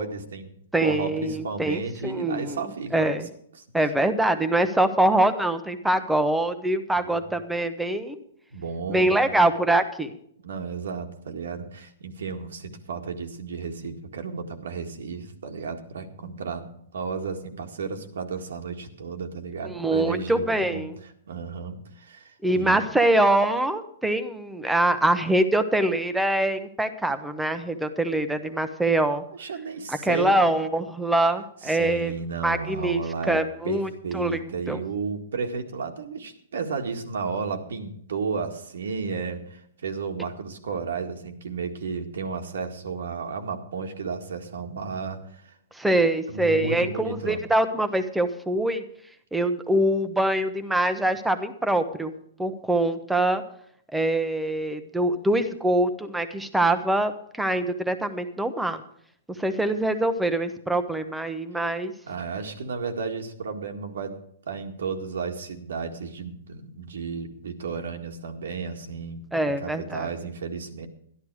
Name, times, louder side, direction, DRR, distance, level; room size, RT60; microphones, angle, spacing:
voice 1, 0.0-0.5 0.8-3.1 7.1-7.3 8.5-9.4 10.4-20.9 21.3-22.9 29.3-30.5 31.6-45.5 46.3-47.4 62.1-64.2 64.5-69.2 69.6-70.9, right 5 dB, 85° right, 4 dB, 1.9 m, -33 dB
voice 2, 0.7-2.6 2.9-3.3 3.7-8.2 8.9-10.2 19.7-21.0 22.4-29.2 29.9-32.1 32.4-33.0 33.3-34.8 45.7-48.8 49.3-52.1 52.4-53.4 53.9-58.8 59.4-61.9 69.3-70.1, right 1 dB, 5° right, 10 dB, 0.8 m, -24 dB
12.0 x 11.5 x 4.8 m, 0.65 s
hypercardioid pair, 165°, 0 cm